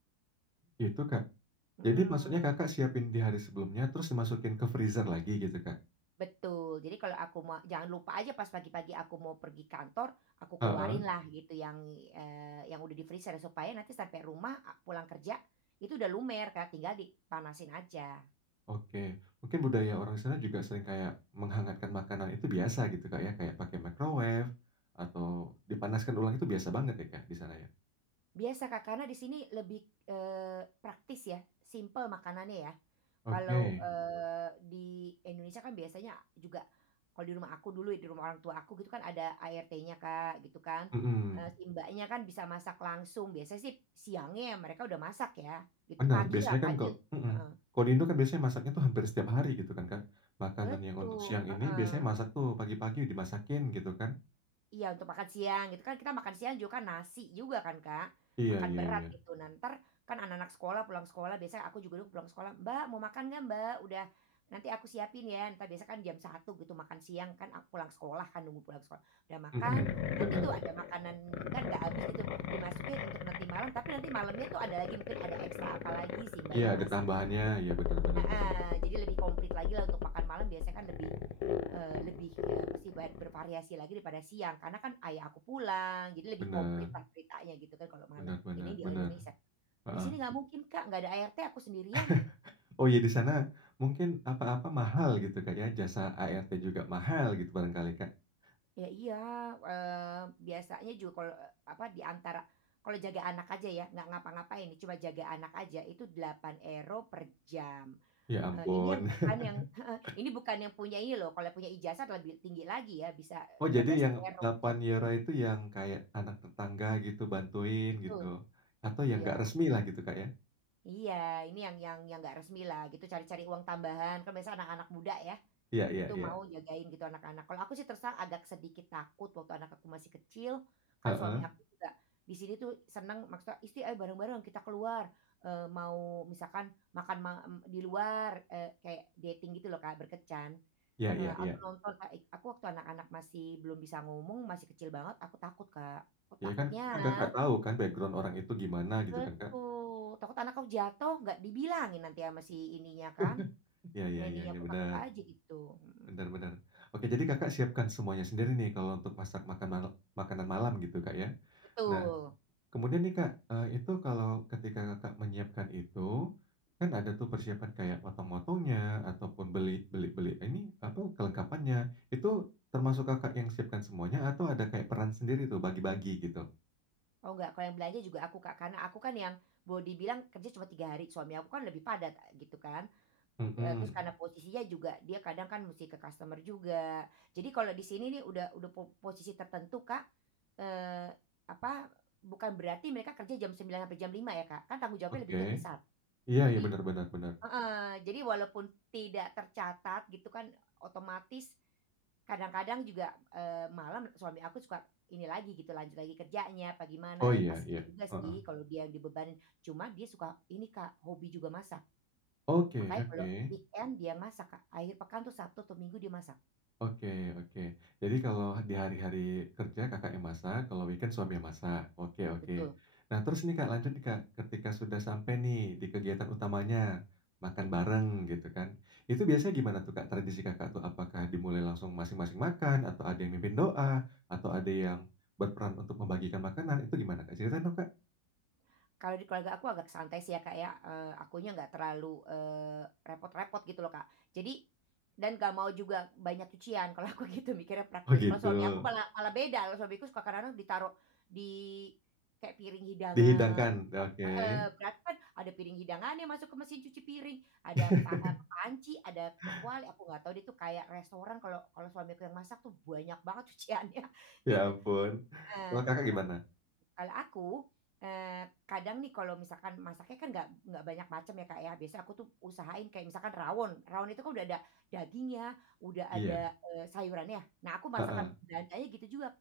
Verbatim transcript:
Gitu, Kak? Jadi maksudnya Mhm. Kakak siapin di hari sebelumnya, terus dimasukin ke freezer lagi gitu, Kak? Betul, jadi kalau aku ma jangan lupa aja pas pagi-pagi aku mau pergi kantor, aku Heeh. keluarin lah gitu yang, eee, yang udah di-freezer supaya nanti sampai rumah, a pulang kerja, itu udah lumer Kak, tinggal dipanasin aja. Oke, mungkin budaya orang sana juga sering kayak menghangatkan makanan itu biasa gitu, Kak, ya, kayak pakai microwave atau dipanaskan ulang itu biasa banget ya, Kak, di sana ya? Biasa Kak, karena di sini lebih, eee, praktis ya, simpel makanannya ya. Kalau, Oke. eee, di Indonesia kan biasanya juga kalau di rumah aku dulu ya, di rumah orang tua aku gitu kan ada A-R-T-nya Kak, gitu kan. Eee, Mhm. si Mbaknya kan bisa masak langsung, biasanya sih siangnya ya mereka udah masak ya, gitu. Benar, Pagi lah, biasanya kan pagi kok mhm, heeh. kalau di Indo kan biasanya masaknya tuh hampir setiap hari gitu kan, Kak. Makanan yang untuk Betul, siang ini biasanya heeh. masak tuh pagi-pagi dimasakin gitu kan. Iya, untuk makan siang gitu kan kita makan siang juga kan nasi juga kan, Kak, Iya makan iya berat iya. gitu. Nah, entar kan anak-anak sekolah pulang sekolah biasanya aku juga dulu pulang sekolah, "Mbak, mau makan nggak, Mbak? Udah nanti aku siapin ya." Entar biasa kan jam satu gitu makan siang kan aku pulang sekolah kan, nunggu pulang sekolah. Udah makan, nanti tuh ada Mhm. makanan kan nggak habis itu dimasukin untuk nanti malam, tapi nanti malamnya tuh ada lagi mungkin ada ekstra apa lagi si Iya, Mbaknya ada masak gitu. tambahannya, iya bener bener bener. Heeh, jadi lebih komplit lagi lah untuk makan malam biasanya kan lebih Eee, lebih, eee, apa sih, ber bervariasi lagi daripada siang, karena kan ayah aku pulang, jadi lebih komplit Bener. lah ceritanya gitu kan kalau malam. Bener bener Ini di bener, Indonesia. Di heeh. sini nggak mungkin Kak, nggak ada A-R-T aku sendirian. Oh ya di sana mungkin apa-apa mahal gitu, Kak, ya, jasa A-R-T juga mahal gitu barangkali, Kak? Ya iya, eee, biasanya juga kalau, eee, apa, di antara kalau jaga anak aja ya, nggak ngapa-ngapain nih, cuma jaga anak aja itu delapan euro per jam. Ya Eee, ini yang ampun. bukan yang heeh, ini bukan yang punya ini loh, kalau yang punya ijazah lebih tinggi lagi ya, bisa Oh tiga jadi belas yang euro. delapan euro itu yang kayak anak tetangga gitu bantuin gitu, Betul, atau yang nggak iya. resmi lah gitu, Kak, ya? Iya, ini yang yang yang nggak resmi lah gitu, cari-cari uang tambahan, kan biasa anak-anak muda ya, Iya iya itu mau iya. jagain gitu anak-anak. Kalau aku sih terus terang agak sedikit takut waktu anak aku masih kecil, kan suami Heeh. aku juga di sini tuh seneng maksudnya, "Isti ayo bareng-bareng kita keluar," eee, mau misalkan makan ma mmm, di luar, eee, kayak dating gitu loh Kak, berkencan, Iya eee, iya atau iya. nonton Kak, ik aku waktu anak-anak masih belum bisa ngomong, masih kecil banget, aku takut Kak. Aku Ya kan takutnya Kakak nggak tahu kan background orang itu gimana gitu kan, Kak? Betul, takut anak aku jatuh nggak dibilangin nanti sama si ininya kan, Iya iya iya nannynya iya, aku takut bener. aja gitu, mhm. Bener bener. Oke, jadi Kakak siapkan semuanya sendiri nih kalau untuk masak makan mal makanan malam gitu, Kak, ya. Nah, Betul. kemudian nih, Kak, eee, itu kalau ketika Kakak menyiapkan itu, kan ada tuh persiapan kayak motong-motongnya ataupun beli beli beli ini, apa, kelengkapannya. Itu termasuk Kakak yang siapkan semuanya atau ada kayak peran sendiri tuh bagi-bagi gitu? Oh enggak, kalau yang belanja juga aku Kak, karena aku kan yang boleh dibilang kerja cuma tiga hari, suami aku kan lebih padat gitu kan. Eee, terus Mhm. karena posisinya juga dia kadang kan musti ke customer juga. Jadi kalau di sini nih udah udah po posisi tertentu Kak, eee, apa, bukan berarti mereka kerja jam sembilan sampai jam lima ya Kak, kan tanggung jawabnya Oke. lebih ke besar. Iya iya, Jadi bener bener bener. heeh, jadi walaupun tidak tercatat gitu kan, otomatis kadang-kadang juga, eee, malam suami aku suka ini lagi gitu, lanjut lagi kerjanya apa gimana, Oh ya iya iya, kasihan juga heeh. sih kalau dia yang dibebanin. Cuma dia suka ini Kak, hobi juga masak. Oke Makanya kalau oke. weekend dia yang masak Kak, akhir pekan tuh Sabtu atau Minggu dia masak. Oke oke. Jadi kalau di hari-hari kerja Kakak yang masak, kalau weekend suami yang masak. Oke oke. Betul. Nah terus nih Kak, lanjut nih Kak, ketika sudah sampai nih di kegiatan utamanya, makan bareng gitu kan. Itu biasanya gimana tuh Kak, tradisi Kakak tuh? Apakah dimulai langsung masing-masing makan, atau ada yang mimpin doa, atau ada yang berperan untuk membagikan makanan, itu gimana Kak? Ceritain dong Kak. Kalau di keluarga aku agak santai sih ya, Kak, ya, eee, akunya nggak terlalu, eee, repot-repot gitu loh, Kak. Jadi dan nggak mau juga banyak cucian kalau aku gitu mikirnya Oh praktis. Kalau gitu. suami aku malah malah beda, kalau suamiku suka kadang-kadang ditaruh di kayak piring hidangan Dihidangkan, oke. heeh, berarti kan ada piring hidangannya masuk ke mesin cuci piring, ada pa apa, panci, ada kuali, aku nggak tahu dia tuh kayak restoran kalau kalau suamiku yang masak tuh banyak banget cuciannya Ya gitu. ampun. Kalau Heeh, Kakak nah gimana? kalau aku, eee, kadang nih kalau misalkan masaknya kan nggak nggak banyak macam ya, Kak, ya. Biasanya aku tuh usahain kayak misalkan rawon, rawon itu kan udah ada dagingnya, udah ada, Iya. eee, sayurannya. Nah, aku masakan Heeh. Belandanya gitu juga.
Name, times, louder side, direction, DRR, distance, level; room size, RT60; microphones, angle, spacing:
voice 1, 0.8-1.2 1.8-5.7 10.6-11.0 18.7-19.1 19.5-24.5 25.0-27.7 33.2-33.8 40.9-41.4 46.0-47.4 47.7-50.0 50.4-54.1 58.4-59.1 69.5-69.9 70.2-70.5 76.5-78.4 86.4-86.9 88.2-89.2 89.9-90.1 91.9-92.2 92.8-98.1 108.3-109.3 113.6-118.4 119.0-120.3 125.7-126.3 131.0-131.4 141.0-141.5 146.4-149.5 153.2-153.5 153.9-155.0 156.1-159.9 160.2-162.1 162.7-164.4 164.7-166.3 166.8-169.1 169.4-171.9 172.2-172.4 172.7-176.4 183.4-183.9 195.3-195.6 196.3-197.3 207.2-207.8 208.1-208.3 212.5-213.5 216.8-217.7 218.0-222.6 223.1-224.2 224.6-227.0 227.4-234.0 234.4-235.1 235.4-237.7 248.1-248.8 253.1-254.6 257.7-258.3 259.4-259.7 264.5-266.4 276.1-276.4 278.0-278.3, equal, 5° right, 4 dB, 1.0 m, -34 dB
voice 2, 1.8-2.4 6.2-10.1 10.5-15.4 15.8-18.3 28.3-29.8 30.1-32.7 33.3-36.6 37.2-40.9 41.3-45.6 46.1-46.9 47.3-47.5 50.6-52.1 54.7-58.1 58.6-59.0 59.3-59.8 60.1-64.1 64.5-69.9 70.2-76.9 78.2-81.1 81.7-89.2 89.9-92.1 98.8-102.4 102.8-108.0 108.5-114.3 114.6-114.8 118.1-118.3 119.1-119.4 120.8-125.4 126.1-130.6 131.0-131.5 131.8-131.9 132.3-135.1 135.4-140.6 141.2-145.1 145.4-146.0 146.4-147.3 149.1-153.4 154.1-154.5 154.9-156.2 161.8-162.3 177.2-179.4 179.7-182.9 183.6-190.0 190.6-191.2 191.6-191.9 192.2-195.8 196.5-196.7 197.4-200.6 200.8-201.5 202.3-204.8 205.1-207.4 207.9-211.8 212.9-216.3 222.6-222.7 238.7-244.6 245.2-248.0 248.3-250.9 251.3-251.9 252.4-253.7 254.2-259.3 259.6-264.6 265.4-266.2 267.0-267.6 268.0-279.3, right 8 dB, 80° right, 10 dB, 0.8 m, -41 dB
sound 1, 69.6-83.4, left 9 dB, 75° left, 1.2 m, -37 dB
7.9 x 3.7 x 3.2 m, 0.24 s
omnidirectional pair, 2.1 m